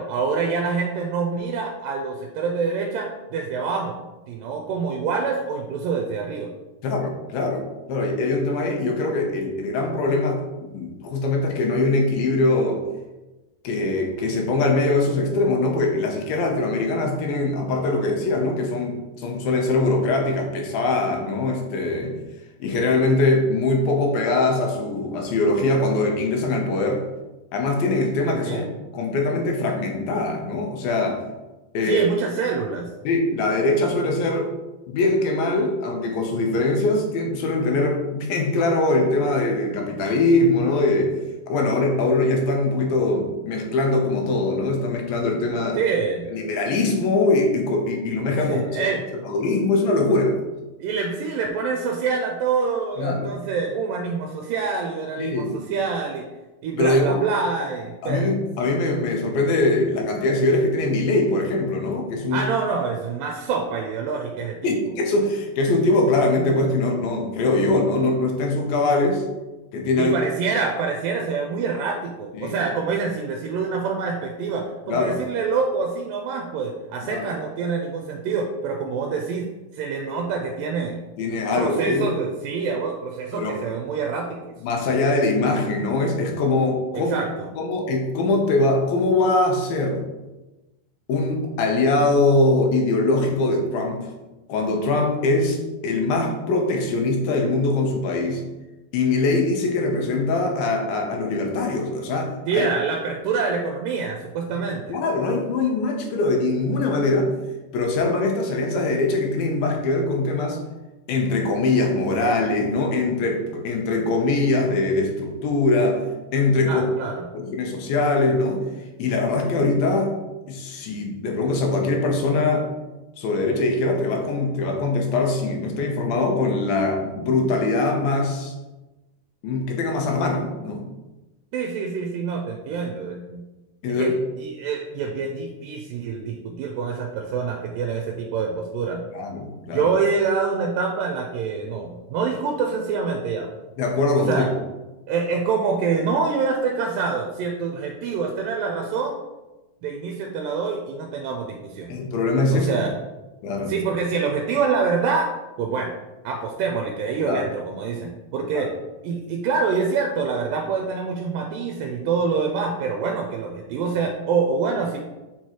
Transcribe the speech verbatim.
Ahora ya la gente no mira a los sectores de derecha desde abajo, sino como iguales o incluso desde arriba. Claro, claro. claro. Hay un tema ahí. Yo creo que el, el gran problema justamente es que no hay un equilibrio que, que se ponga al medio de esos extremos, ¿no? Porque las izquierdas latinoamericanas tienen, aparte de lo que decía, ¿no? Que son, son, suelen ser burocráticas, pesadas, ¿no? Este, y generalmente muy poco pegadas a su, a su ideología cuando ingresan al poder. Además tienen el tema que son completamente fragmentadas, ¿no? O sea... Eh, sí, hay muchas células. Sí, la derecha suele ser bien que mal, aunque con sus diferencias, tienen, suelen tener bien claro el tema del capitalismo, ¿no? De, bueno, ahora, ahora ya están un poquito mezclando como todo, ¿no? Están mezclando el tema sí. del liberalismo y, y, y lo mezclan con el conservadurismo, es una locura. Y le, sí, le ponen social a todo, claro. Entonces humanismo social, liberalismo sí. social... Y bla, bla, bla. A mí, a mí me, me sorprende la cantidad de seguidores que tiene Milei, por ejemplo, ¿no? Que es un, ah, no, no, es una sopa ideológica. Ese tipo. Que, es un, que es un tipo claramente, pues, que no, no creo yo, ¿no? No, no está en sus cabales. Que tiene y algo... pareciera, pareciera, se ve muy errático. Sí. O sea, como dicen, sin decirlo de una forma despectiva. Porque claro. decirle loco así nomás, pues, a secas no tiene ningún sentido. Pero como vos decís, se le nota que tiene, tiene algo, procesos, sí, sí procesos pero, que se ven muy erráticos. Más allá de la imagen, ¿no? Es, es como, ¿cómo, cómo, cómo, te va, ¿cómo va a ser un aliado ideológico de Trump cuando Trump es el más proteccionista del mundo con su país? Y Milei dice que representa a, a, a los libertarios, o sea... Sí, hay, la apertura de la economía, supuestamente. Claro, no hay, no hay match, pero de ninguna manera. Pero se arman estas alianzas de derecha que tienen más que ver con temas, entre comillas, morales, ¿no? Entre, entre comillas, de, de estructura, entre claro, claro. cuestiones sociales, ¿no? Y la verdad es que ahorita, si le preguntas a cualquier persona sobre derecha e izquierda, te va a, te va a contestar, si no está informado, con la brutalidad más... que tenga más a la mano, ¿no? Sí, sí, sí, sí, no, te entiendo. Y, y, y es bien difícil discutir con esas personas que tienen ese tipo de postura. Claro, claro. Yo he llegado a una etapa en la que no, no discuto sencillamente ya. De acuerdo o sea, es, es como que, no, yo ya estoy cansado. Si tu objetivo es tener la razón, de inicio te la doy y no tengamos discusión. El problema es o sea, eso. Claro. Sí, porque si el objetivo es la verdad, pues bueno, apostemos y que ahí yo claro. entro, como dicen. Porque... Y, y claro, y es cierto, la verdad puede tener muchos matices y todo lo demás, pero bueno, que el objetivo sea, o, o bueno, si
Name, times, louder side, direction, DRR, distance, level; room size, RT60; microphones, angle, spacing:
voice 1, 0.0-4.0 4.3-6.5 28.3-28.6 31.8-32.9 45.7-46.3 48.3-49.0 50.8-56.3 56.6-58.3 62.3-64.8 70.0-81.0 81.6-84.6 86.9-87.5 102.5-105.0 116.6-117.3 131.5-133.4 133.9-134.1 134.4-139.0 139.7-143.5 144.3-144.5 145.1-149.2 149.8-152.0 152.5-152.9 153.7-155.3 155.6-155.9 156.2-158.7 159.0-165.0, right 5 dB, 80° right, 2 dB, 2.2 m, -26 dB
voice 2, 6.8-12.8 13.6-22.1 22.6-27.0 27.5-28.6 28.9-31.2 31.7-32.0 33.0-34.5 34.9-41.2 41.5-45.8 46.3-48.8 49.3-50.4 53.0-53.3 55.2-55.5 56.8-57.2 58.0-62.4 64.6-69.2 69.7-70.1 72.3-72.5 74.9-75.2 77.0-77.3 81.2-82.1 83.3-83.6 84.6-87.1 87.6-90.0 91.1-94.1 94.5-98.4 98.9-102.6 104.9-107.3 107.7-110.6 111.1-116.1 116.3-116.9 117.3-118.7 119.0-120.2 120.5-122.7 123.2-128.5 129.4-130.8 133.8-134.1 139.1-139.9 143.8-144.5 151.9-152.7 153.4-153.7 157.3-157.4 158.5-158.7, left 2 dB, 80° left, 2 dB, 2.7 m, -22 dB
7.0 x 4.6 x 3.0 m, 1.1 s
omnidirectional pair, 4.2 m